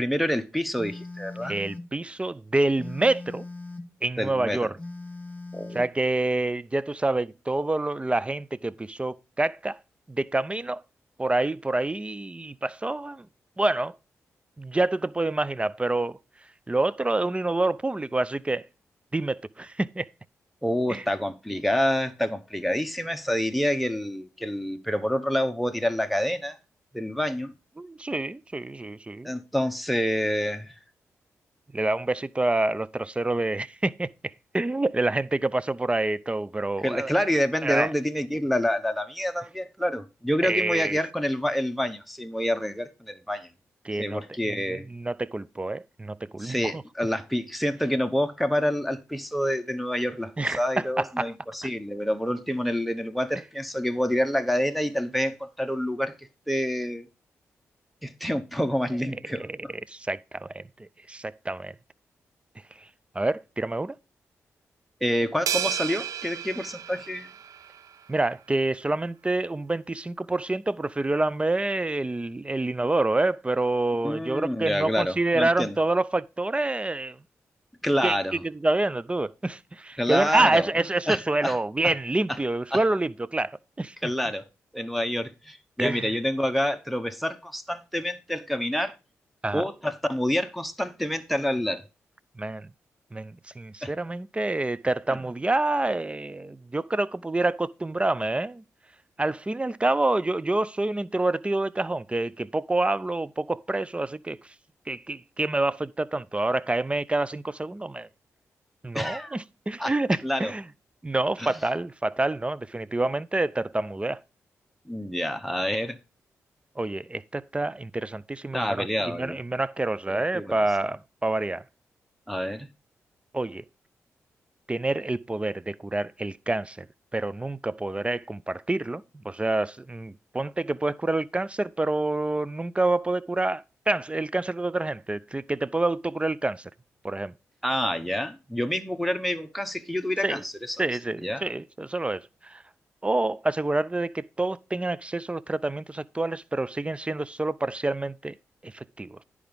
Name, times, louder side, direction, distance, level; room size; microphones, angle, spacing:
voice 1, 0.0-1.6 4.2-4.7 5.5-5.8 20.6-26.6 26.9-27.5 29.2-30.7 36.8-43.5 44.0-44.9 46.4-56.2 56.5-57.1 58.0-59.5 65.0-67.3 74.0-75.8 77.8-78.4 80.0-80.7 81.1-81.6 81.8-81.9 82.3-82.4 82.7-82.8 84.0-84.4 84.7-89.0 89.5-91.8 93.8-93.9 108.9-109.4 109.8-109.9 110.2-110.5 111.4-111.6 114.9-116.0 118.5-119.4 120.1-120.5 122.3-122.7 137.6-140.8 141.2-141.4, equal, ahead, 0.9 m, -27 dB
Telephone, 0.8-1.9 2.8-3.9 4.8-5.9, left 2 dB, 20° left, 1.3 m, -39 dB
voice 2, 1.4-3.4 4.0-4.7 5.7-9.8 10.1-10.8 11.2-13.3 13.6-13.9 14.6-16.2 16.7-18.7 19.1-20.1 20.9-21.0 27.8-29.3 31.7-34.1 34.5-37.1 37.6-37.9 40.4-41.0 43.8-44.2 44.5-46.8 50.4-50.6 51.0-51.3 59.4-61.8 63.1-63.9 68.1-77.2 78.0-78.2 78.4-83.9 85.8-86.2 89.4-89.6 92.4-92.7 93.1-98.6 99.2-104.4 104.9-108.1 108.8-110.6 111.0-114.2 116.8-121.6 123.3-123.6 124.7-126.9 127.1-136.7 137.0-137.3 140.2-140.4 140.8-142.6 143.0-148.4 148.6-149.2, right 2 dB, 20° right, 0.5 m, -27 dB
prac - ride bell loud, 65.5-68.0, right 9 dB, 70° right, 0.4 m, -32 dB
10.0 x 4.8 x 5.2 m
supercardioid pair, 45°, 6 cm